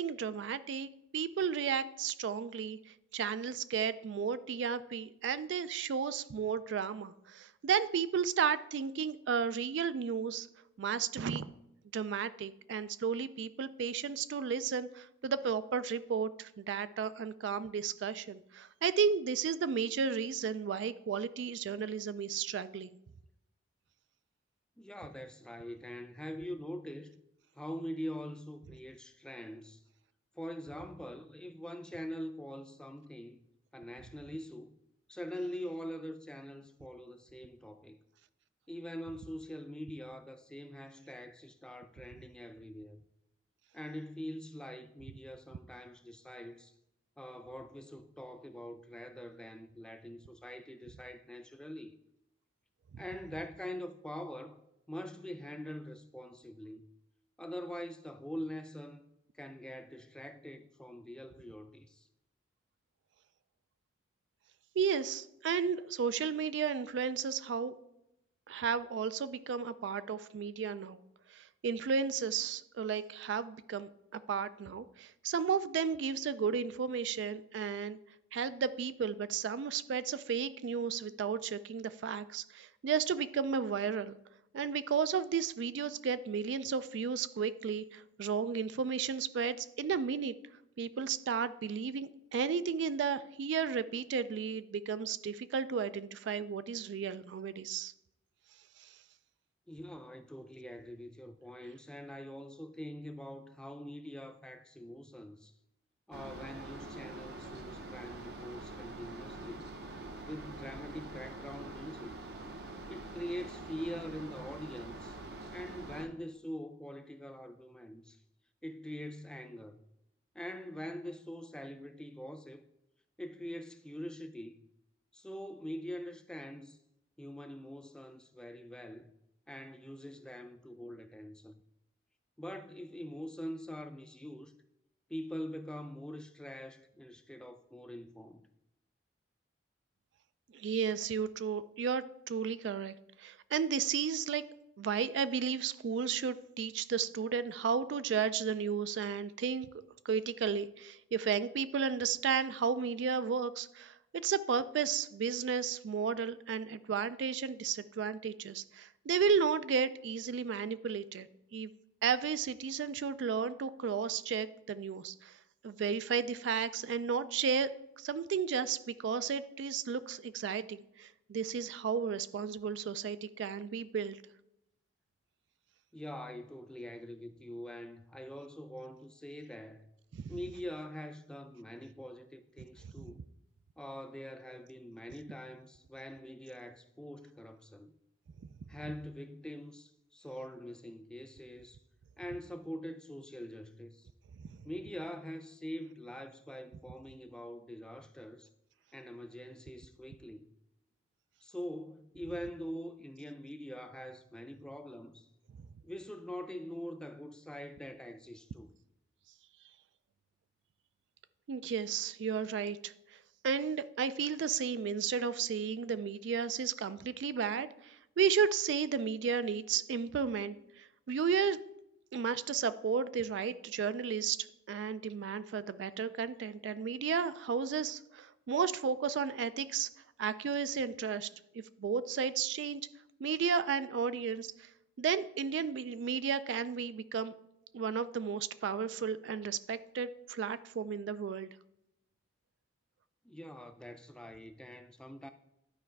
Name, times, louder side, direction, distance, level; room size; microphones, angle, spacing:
voice 1, 0.0-10.5 10.8-11.5 11.9-22.9 52.9-53.0 64.8-67.7 68.5-71.0 71.3-78.0 78.3-84.2 84.5-90.3 90.8-97.9 140.5-144.4 144.8-149.7 150.1-161.3 161.5-161.7 162.0-165.3 165.6-167.7 168.0-174.2 180.1-180.3 183.0-183.1 194.5-194.6 211.5-212.9 213.4-221.6 222.1-229.9 230.2-231.3 231.5-232.8 233.2-234.7 235.0-237.3 237.7-241.5, right 6 dB, 70° right, 0.3 m, -33 dB
voice 2, 24.8-27.1 27.5-29.8 30.3-33.4 33.7-34.7 35.1-38.0 38.7-43.0 43.7-46.7 47.2-52.0 53.0-54.6 54.9-56.8 57.4-59.0 59.3-62.1 99.7-105.5 106.1-109.7 110.2-112.2 112.9-115.2 115.5-118.2 118.6-119.8 120.3-122.6 123.2-124.7 125.1-126.8 127.2-129.1 129.5-131.6 132.4-134.5 135.1-138.4 175.9-179.9 180.3-183.2 183.8-187.9 188.7-191.8 192.2-194.1 194.7-198.5 198.9-200.5 201.4-205.3 205.8-208.7 243.2-245.3, equal, 5° left, 0.3 m, -44 dB
sound 1, 106.1-116.1, right 2 dB, 55° right, 0.8 m, -45 dB
11.5 x 4.7 x 3.4 m
head